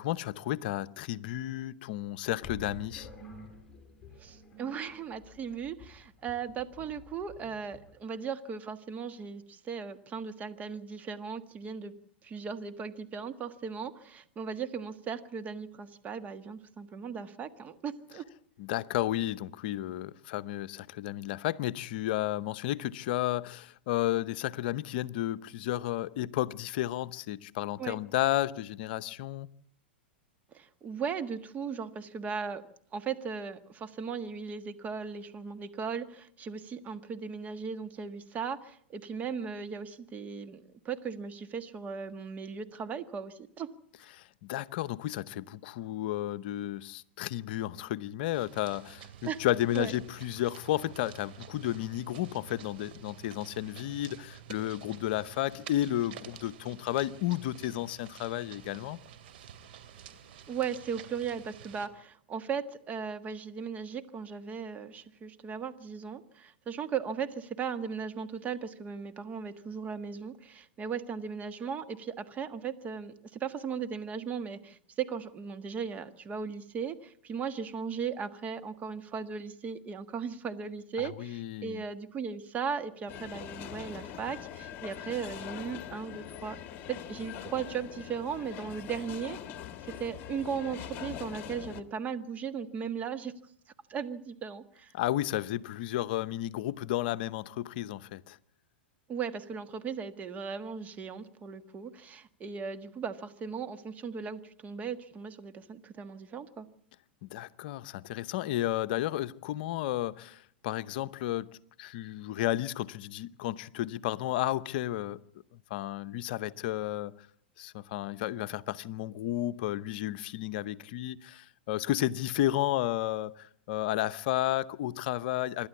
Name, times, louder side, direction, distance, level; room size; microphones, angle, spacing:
voice 1, 0.0-3.1 18.6-29.5 44.1-59.0 81.0-81.8 94.9-98.4 107.2-111.5 111.8-115.2 115.7-117.1 117.6-125.7, left 14 dB, 55° left, 0.8 m, -32 dB
sound 1, 2.4-7.9, left 3 dB, 10° left, 4.6 m, -50 dB
voice 2, 4.2-11.9 12.2-18.2 27.8-28.0 30.5-32.6 32.9-43.7 49.2-49.4 49.7-49.9 60.5-86.6 86.9-89.4 90.0-93.3 93.9-94.9 99.1-106.7, right 6 dB, 25° right, 1.5 m, -37 dB
sound 2, 48.3-61.9, right 9 dB, 60° right, 2.5 m, -50 dB
sound 3, 83.1-91.8, left 10 dB, 40° left, 1.5 m, -43 dB
26.5 x 12.0 x 8.3 m
hypercardioid pair, 110°, 6 cm